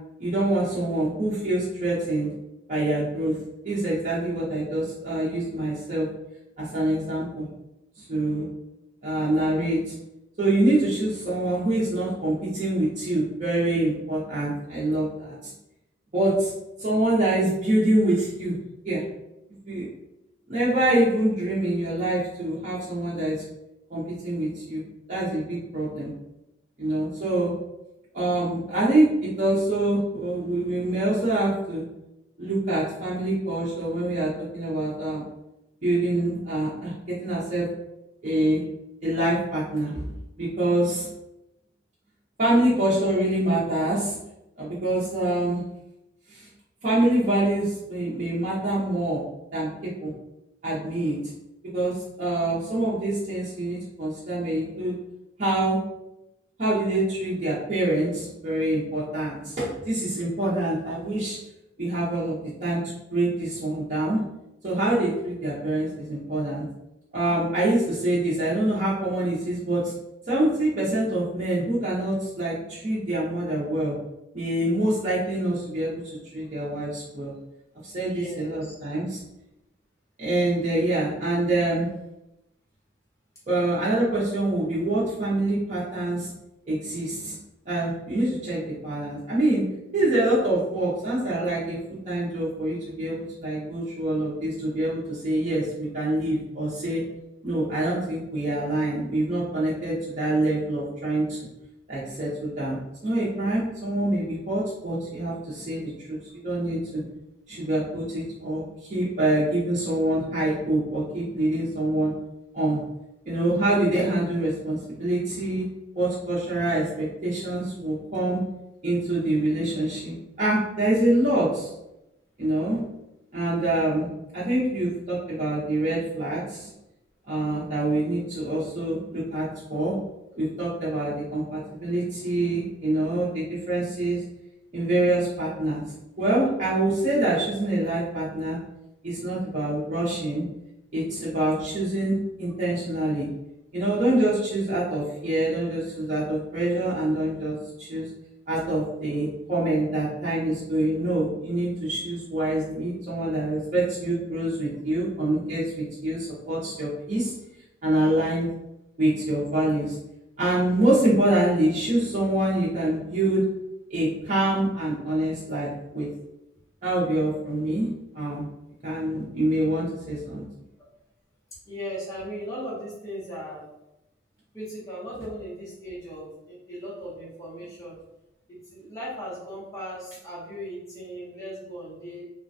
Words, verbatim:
You don't want someone who feels threatened by your growth. This is exactly what I just uh, used myself as an example to uh, narrate. So you need to choose someone who is not competing with you. Very important. I love that. But someone that is building with you. Yeah. If you never even dream in your life to have someone that is competing with you, that's a big problem. You know. So um, I think it also uh, we, we may also have to look at family culture when we are talking about um, building, uh, getting ourselves a a life partner, because family culture really matters, uh, because um, family values may, may matter more than people admit, because uh, some of these things you need to consider may include how how do they treat their parents. Very important. This is important. I wish we have all of the time to break this one down. So how they treat their parents is important. um I used to say this, I don't know how common it is, but seventy percent of men who cannot like treat their mother well may most likely not to be able to treat their wives well. I've said this a lot of Yes. times. And uh, yeah, and um, uh, another question will be, what family patterns exist? Um, you need to check the patterns. I mean, this is a lot of work. Sounds like like a full-time job for you to be able to like go through all of this, to be able to say yes, we can leave, or say no, I don't think we are aligned. We've not connected to that level of trying to like settle down. It's not a crime. Someone may be hot, but you have to say the truth. You don't need to sugarcoat it, or keep uh, giving someone high hope, or keep leading someone on. You know, how do they handle responsibility? What cultural expectations will come into the relationship? Ah, there's a lot, you know. And um, I think you've talked about the red flags uh, that we need to also look at for. We've talked about the compatibility, you know, the differences in various partners. Well, I will say that choosing a life partner is not about rushing, it's about choosing intentionally. You know, don't just choose out of fear, don't just choose out of pressure, and don't just choose out of the comment that time is going. No, you need to choose wisely. Someone that respects you, grows with you, communicates with you, supports your peace, and aligns with your values. And most importantly, choose someone you can build a calm and honest life with. That will be all from me. Um, you can you may want to say something. Yes, I mean, all of these things are critical, not even in this age of a, a lot of information. It's life has gone past, have you eaten, let's go on date.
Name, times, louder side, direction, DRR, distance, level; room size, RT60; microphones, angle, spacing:
voice 1, 0.2-2.3 2.7-3.4 3.6-6.1 6.6-7.5 8.0-8.5 9.0-9.9 10.4-15.5 16.1-16.5 16.8-18.6 18.8-19.0 19.7-19.9 20.5-23.4 23.9-24.8 25.1-26.1 26.8-27.5 28.1-31.8 32.4-35.2 35.8-37.7 38.2-38.6 39.0-40.1 40.4-41.1 42.4-44.2 44.6-45.6 46.3-46.5 46.8-49.2 49.5-50.1 50.6-51.2 51.7-54.9 55.4-55.8 56.6-61.4 61.8-64.2 64.6-66.7 67.1-69.9 70.3-74.0 74.3-76.0 76.3-77.3 77.8-79.2 80.2-81.9 83.5-86.3 86.7-87.4 87.7-89.6 89.9-97.0 97.4-101.4 101.9-102.8 103.0-107.0 107.5-112.1 112.5-112.8 113.3-115.7 115.9-118.4 118.8-121.7 122.4-122.8 123.3-126.7 127.3-129.9 130.4-134.2 134.7-135.8 136.2-138.6 139.0-140.5 140.9-143.3 143.7-148.1 148.5-157.3 157.8-158.5 159.0-160.0 160.4-163.4 163.9-166.1 166.8-167.9 168.1-168.5 168.8-170.4, right 1 dB, 40° right, -9 dB, 0.6 m, -25 dB
voice 2, 78.1-78.7 171.7-173.6 174.5-178.0 178.5-182.2, equal, 15° left, -8 dB, 0.8 m, -37 dB
3.1 x 2.2 x 2.6 m, 0.89 s
head